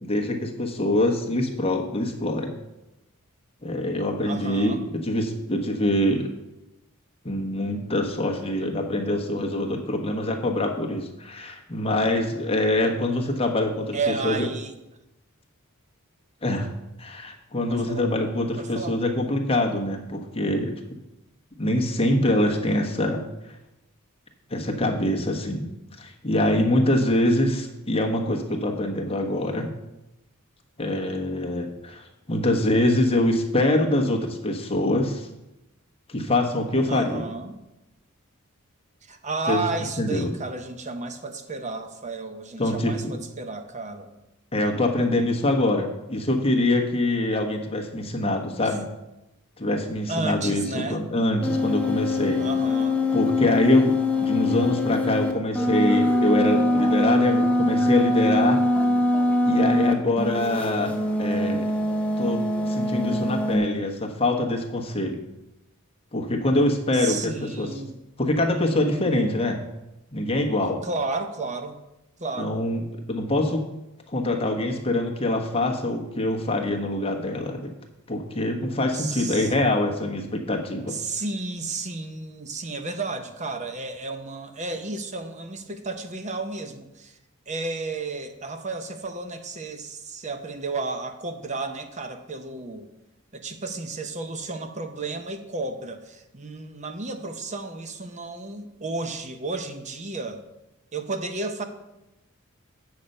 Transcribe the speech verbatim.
deixa que as pessoas lhe expro- lhe explorem. É, eu aprendi, Aham. eu tive, eu tive muita sorte de aprender a ser o resolvedor de problemas e a cobrar por isso. Mas é, quando você trabalha com outras É, pessoas, aí. quando Pode você falar. trabalha com outras Pode pessoas falar. é complicado, né? Porque tipo, nem sempre elas têm essa, essa cabeça assim. E aí muitas vezes, e é uma coisa que eu estou aprendendo agora, muitas vezes eu espero das outras pessoas que façam o que eu faria. Aham. Ah, Você isso daí, entendeu? cara, a gente jamais pode esperar, Rafael. A gente Então, jamais pode tipo, esperar, cara. é, eu estou aprendendo isso agora. Isso eu queria que alguém tivesse me ensinado, sabe? Tivesse me ensinado Antes, isso né? quan- antes, quando eu comecei. Aham. Porque aí eu, de uns anos para cá, eu comecei, eu era liderado, aí eu comecei a liderar, e aí agora estou sentindo isso na pele, essa falta desse conselho. Porque quando eu espero que as pessoas. Sim. Porque cada pessoa é diferente, né? Ninguém é igual. Claro, claro, claro. Então, eu não posso contratar alguém esperando que ela faça o que eu faria no lugar dela, porque não faz sentido, é irreal essa minha expectativa. Sim, sim, sim, é verdade, cara. É, é uma, é isso, é, um- é uma expectativa irreal mesmo. É, Rafael, você falou, né, que você, você aprendeu a, a cobrar, né, cara, pelo. É tipo assim, você soluciona problema e cobra. Hum, Na minha profissão, isso não. Hoje, hoje em dia, eu poderia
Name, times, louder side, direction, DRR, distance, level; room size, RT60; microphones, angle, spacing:
voice 1, 0.0-2.6 3.6-6.3 7.2-14.5 16.4-16.7 17.0-20.7 21.6-23.2 24.5-25.7 26.0-29.7 30.8-35.3 36.1-37.2 39.5-39.6 40.0-40.3 42.6-43.2 44.5-48.9 49.6-52.4 53.1-58.6 59.4-60.9 61.2-61.7 62.2-65.2 66.1-67.7 68.2-69.6 70.1-70.8 72.4-73.7 74.1-77.7 78.1-81.0, left 1 dB, 25° left, 2 dB, 1.2 m, -24 dB
voice 2, 4.2-4.8 13.9-14.7 17.7-18.1 18.6-19.0 36.9-37.6 39.0-44.1 48.6-48.8 50.1-51.0 52.4-53.0 66.9-68.0 70.8-71.8 72.2-72.6 78.9-79.5 80.9-87.2 87.5-92.9 93.3-100.4 100.9-101.6, right 3 dB, 35° right, 8 dB, 0.8 m, -32 dB
sound 1, 51.4-59.9 60.2-63.6, left 1 dB, 5° left, 0.8 m, -23 dB
8.5 x 6.5 x 5.4 m, 0.96 s
head